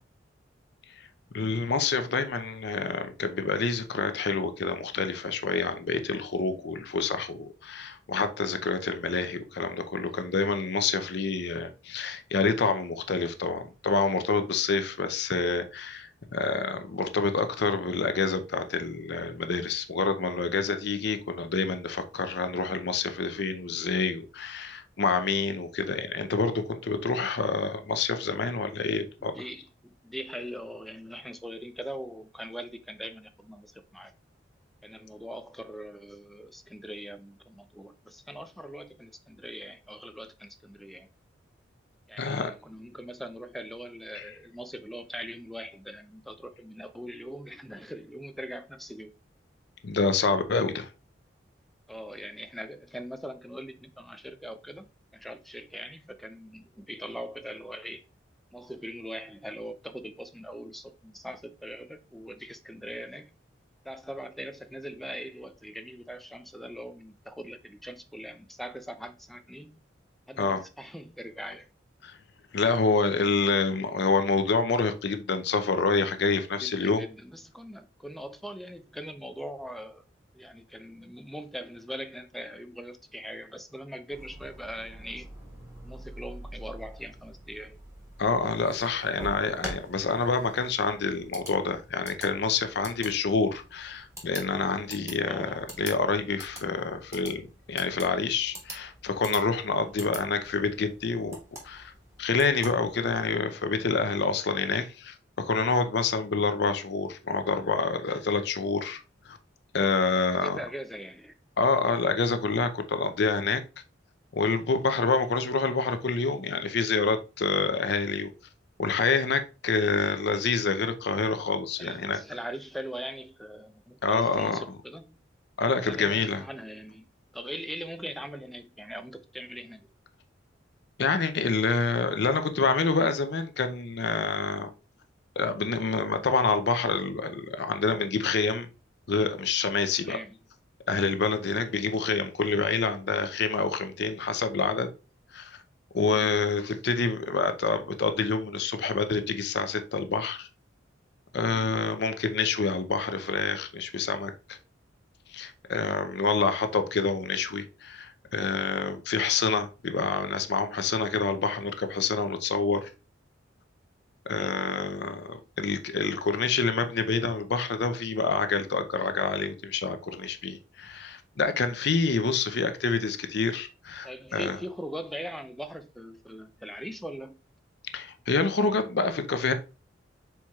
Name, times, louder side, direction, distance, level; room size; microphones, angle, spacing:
voice 1, 1.3-29.3 42.2-42.5 44.1-44.2 49.8-50.9 70.4-70.6 72.0-72.2 72.5-77.0 88.2-97.4 97.7-101.4 101.6-101.9 102.2-109.4 109.7-110.6 111.6-113.6 114.3-118.3 118.8-122.2 124.0-124.6 125.6-126.4 131.0-134.7 135.4-138.7 139.1-140.2 140.9-144.9 145.3-145.6 145.9-150.5 151.3-154.6 155.3-162.9 164.3-174.6 177.9-179.5, left 4 dB, 60° left, 0.5 m, -27 dB
voice 2, 29.2-34.1 34.8-41.1 42.1-49.1 51.9-58.0 58.5-63.3 63.8-69.8 70.3-71.7 76.6-80.0 80.3-85.3 85.8-87.8 95.3-95.7 99.9-100.1 110.3-111.4 114.9-115.1 119.9-120.0 121.8-125.2 125.8-127.0 127.3-129.9 140.0-140.4 146.1-146.3 151.5-151.7 164.4-164.6 174.0-177.4, equal, ahead, 0.3 m, -41 dB
sound 1, 84.1-103.3, right 1 dB, 15° right, 1.3 m, -45 dB
4.5 x 4.3 x 2.3 m
head